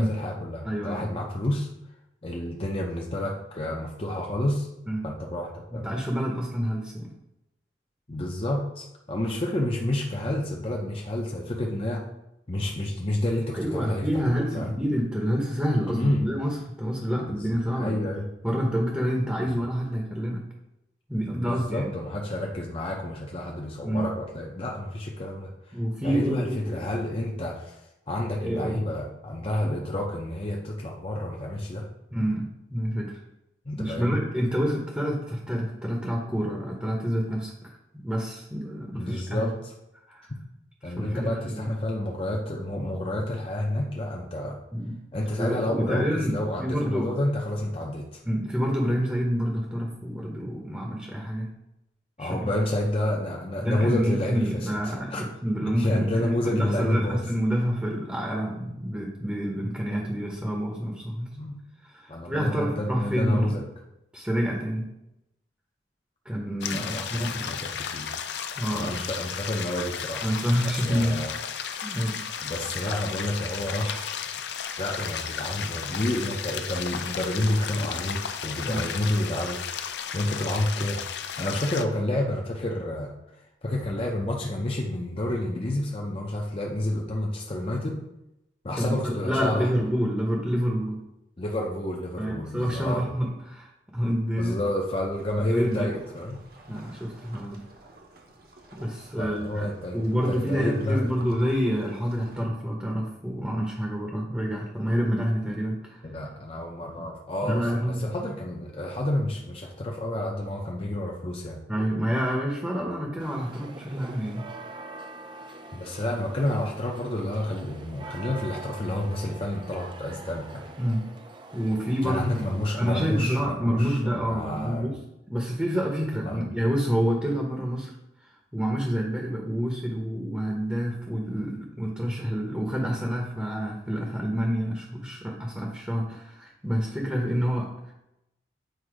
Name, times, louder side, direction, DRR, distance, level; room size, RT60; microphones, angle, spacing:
voice 1, 0.0-1.7 2.2-4.7 5.0-5.9 8.1-12.0 12.5-14.8 15.9-16.2 17.2-17.5 17.8-18.3 19.4-19.6 21.4-31.9 33.7-34.2 38.9-39.5 40.8-44.6 45.1-48.2 52.2-55.2 55.6-57.2 61.3-61.7 62.1-63.6 66.7-68.3 68.7-70.2 70.6-71.3 72.4-74.2 74.8-79.6 80.1-81.0 81.4-83.1 83.6-88.0 88.6-89.7 91.4-93.1 94.4-96.4 99.2-100.0 100.3-101.1 106.0-111.6 115.7-120.6 122.0-124.9 126.2-126.5, left 1 dB, 30° left, 0 dB, 0.6 m, -30 dB
voice 2, 0.6-1.1 4.9-5.0 5.7-7.1 13.5-18.1 18.4-20.4 21.1-21.9 23.8-24.1 25.7-26.9 28.4-28.8 32.1-33.1 33.7-37.7 38.0-39.6 40.1-40.3 40.8-41.7 44.7-45.0 45.4-47.1 48.2-51.5 52.2-52.5 53.6-61.4 61.8-63.6 64.1-64.9 66.2-67.6 68.6-69.0 70.2-71.2 71.8-72.2 78.7-78.8 88.8-91.0 92.2-94.6 95.5-95.9 96.7-97.6 98.7-99.7 99.9-106.0 107.4-108.1 111.7-114.5 120.8-121.0 121.5-125.0 125.3-127.9 128.2-137.9, equal, 5° right, -1 dB, 0.8 m, -28 dB
sound 1, 66.6-81.8, left 7 dB, 75° left, 0.4 m, -34 dB
sound 2, 95.1-102.4, right 1 dB, 55° right, 0.9 m, -50 dB
sound 3, 113.2-123.5, right 2 dB, 25° right, 0.4 m, -44 dB
7.8 x 2.7 x 4.9 m, 0.87 s
head